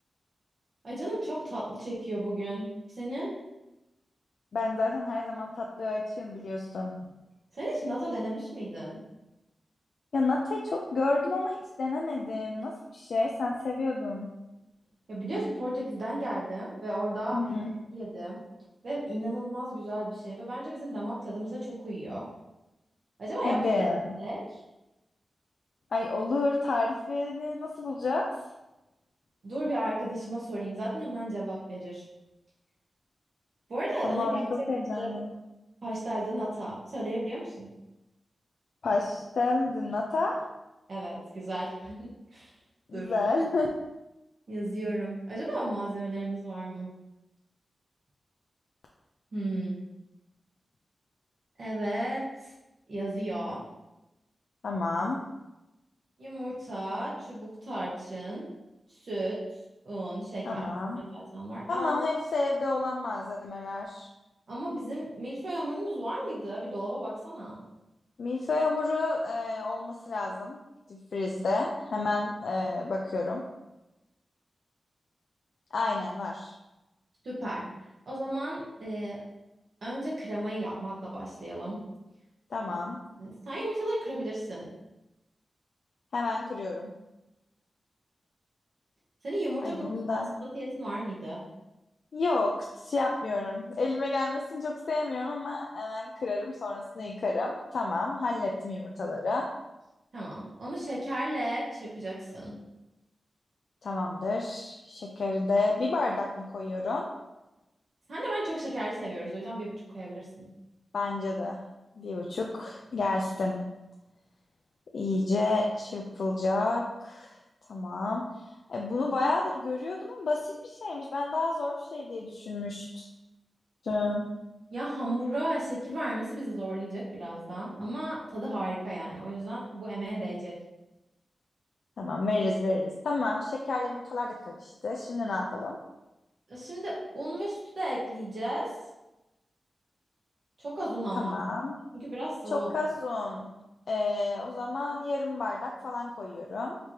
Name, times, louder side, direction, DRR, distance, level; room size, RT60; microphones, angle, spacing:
voice 1, 0.8-3.3 7.6-9.0 15.1-17.5 17.9-18.4 18.8-22.2 23.2-23.9 24.2-24.6 29.4-32.0 33.7-35.1 35.8-37.7 40.9-42.5 42.9-43.1 44.5-46.9 49.3-49.7 51.6-52.5 52.9-53.6 56.2-58.5 59.0-59.4 59.8-60.7 61.0-62.0 64.5-67.6 77.2-77.6 78.1-79.2 79.8-81.8 83.2-84.7 89.2-91.4 100.1-102.6 108.1-110.4 124.7-130.5 136.5-138.7 140.6-141.4 141.9-142.7, right 1 dB, 65° right, -7 dB, 1.2 m, -34 dB
voice 2, 4.5-6.9 10.1-14.3 17.3-17.7 23.4-24.1 25.9-28.3 34.0-34.4 34.7-35.3 38.8-40.3 42.9-43.7 54.6-55.2 60.4-61.0 61.7-64.1 68.2-70.6 70.9-73.4 75.7-76.5 82.5-83.0 86.1-86.9 89.6-90.3 92.1-99.5 103.8-107.1 110.9-111.6 112.0-113.6 114.9-117.3 117.7-123.1 123.8-124.2 132.0-135.8 141.2-141.7 142.5-143.5 143.9-146.8, left 3 dB, 70° left, -1 dB, 0.4 m, -30 dB
5.1 x 3.1 x 2.9 m, 0.97 s
wide cardioid pair, 150°, 0 cm